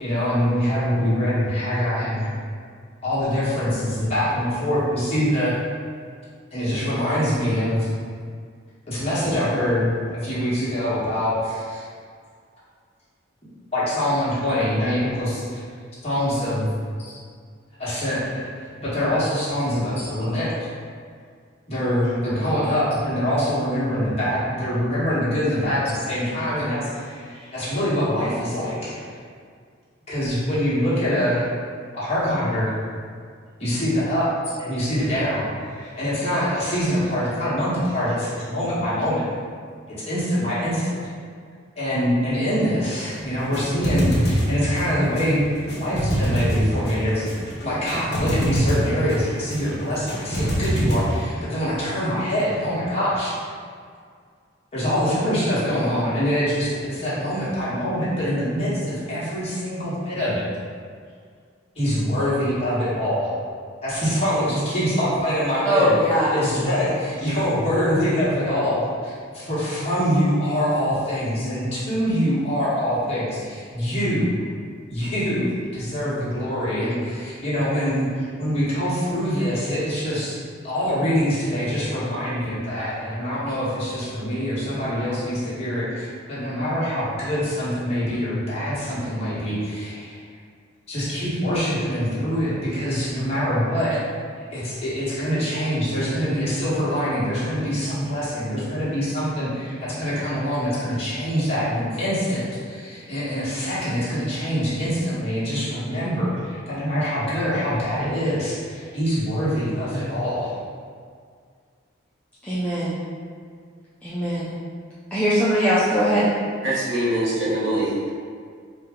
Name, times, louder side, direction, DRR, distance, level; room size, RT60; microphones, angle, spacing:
voice 1, 0.0-2.3 3.0-5.5 6.5-7.9 8.9-11.8 13.7-15.6 16.0-16.7 17.0-17.2 17.8-20.5 21.7-29.1 30.1-31.4 31.9-32.8 33.6-39.2 39.9-41.0 41.7-47.2 47.6-53.4 54.7-60.5 61.7-63.3 63.8-65.9 66.2-74.3 74.9-75.5 75.7-80.4 80.6-90.2 90.9-94.0 94.5-110.5, equal, 30° left, -11 dB, 1.3 m, -24 dB
sound 1, 43.1-51.2, equal, 55° left, 0.9 m, -25 dB
voice 2, 65.6-66.3 112.4-113.0 114.0-114.5 115.1-116.3, equal, 5° left, -11 dB, 0.4 m, -21 dB
voice 3, 116.6-118.1, right 1 dB, 75° right, -7 dB, 1.0 m, -23 dB
4.5 x 2.3 x 3.6 m, 2.1 s
head